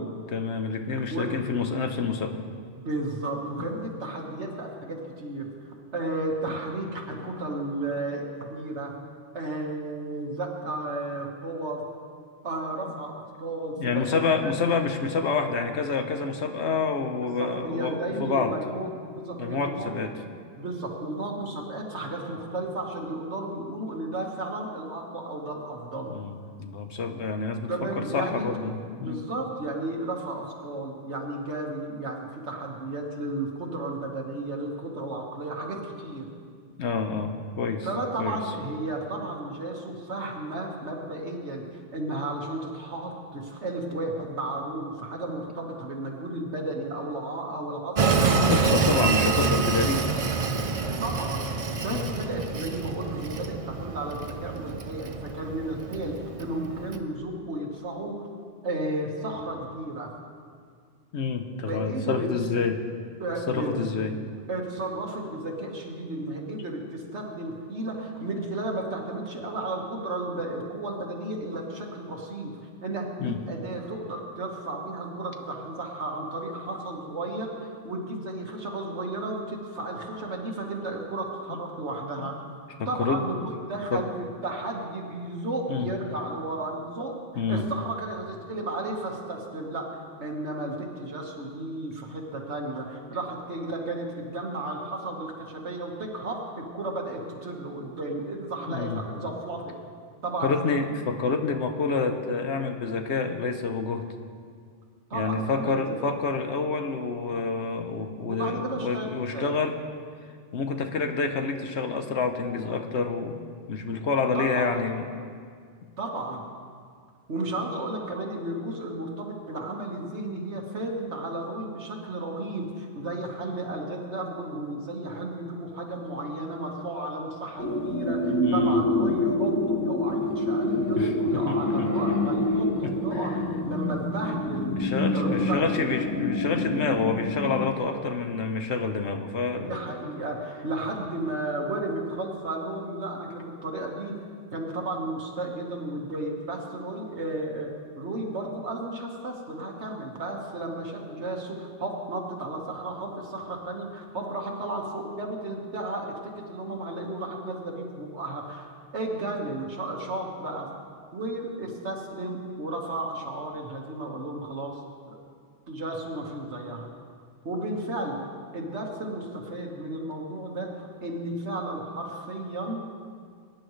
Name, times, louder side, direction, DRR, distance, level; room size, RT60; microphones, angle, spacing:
voice 1, 0.3-2.4 3.6-3.7 13.8-18.6 19.4-20.1 26.1-29.3 36.8-37.9 38.2-38.4 48.3-50.1 51.9-52.1 61.1-62.8 63.5-64.1 73.2-73.4 81.5-81.6 82.2-82.3 82.8-83.2 83.9-84.1 85.7-85.9 87.3-87.7 98.7-99.0 100.4-104.1 105.1-109.8 110.5-113.4 113.7-115.1 128.3-128.8 131.0-131.9 132.8-132.9 134.6-139.8, left 4 dB, 70° left, 6 dB, 1.1 m, -28 dB
voice 2, 2.8-5.5 5.9-8.9 9.3-11.9 12.4-14.2 14.4-14.5 17.4-20.1 20.6-26.1 27.7-28.6 29.0-36.3 37.8-41.6 41.9-48.3 51.0-51.4 51.8-58.3 58.6-60.1 61.7-62.3 63.2-63.9 64.5-72.5 72.8-82.3 82.9-84.1 84.4-87.2 87.5-89.9 90.2-99.7 100.2-100.8 105.1-106.0 108.2-109.5 114.3-114.8 116.0-116.4 117.3-134.8 135.1-135.7 137.6-138.0 139.5-144.1 144.5-147.7 148.0-160.7 161.1-164.8 165.1-165.2 165.7-166.9 167.4-168.2 168.5-172.8, right 2 dB, 65° right, 0 dB, 1.9 m, -33 dB
Train, 48.0-57.0, right 4 dB, 40° right, 0.5 m, -27 dB
sound 1, 127.6-137.7, left 1 dB, 20° left, 0.6 m, -27 dB
22.0 x 10.5 x 3.2 m, 2.1 s
omnidirectional pair, 1.2 m